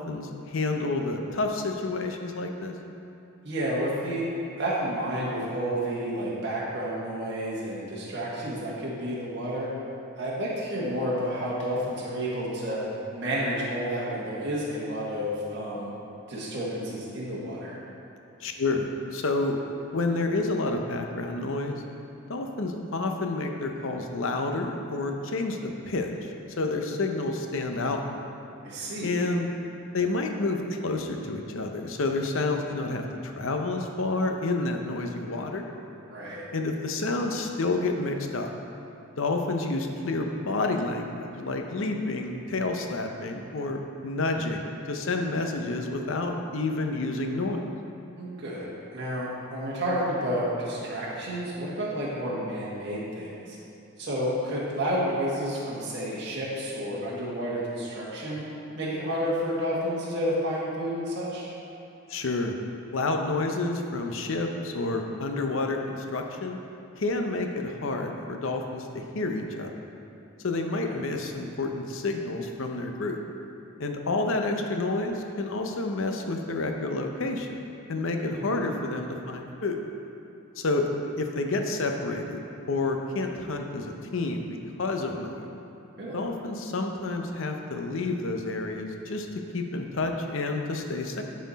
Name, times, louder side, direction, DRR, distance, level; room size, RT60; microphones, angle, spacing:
voice 1, 0.0-2.7 18.4-19.6 19.9-21.8 22.3-26.1 26.6-28.2 29.0-29.5 29.9-35.7 36.5-38.5 39.2-47.7 62.1-62.6 62.9-66.6 67.0-69.7 70.4-73.2 73.8-77.6 77.9-79.8 80.6-80.9 81.2-85.4 86.1-89.3 89.5-91.2, left 2 dB, 65° left, 4 dB, 0.6 m, -29 dB
voice 2, 3.4-4.2 4.6-9.7 10.1-12.8 13.1-15.9 16.3-17.7 28.6-29.2 36.1-36.4 48.1-53.6 54.0-58.4 58.8-61.5 70.7-70.9 78.4-78.8 86.0-86.2, equal, 55° right, -6 dB, 1.5 m, -30 dB
10.5 x 4.2 x 4.1 m, 2.9 s
head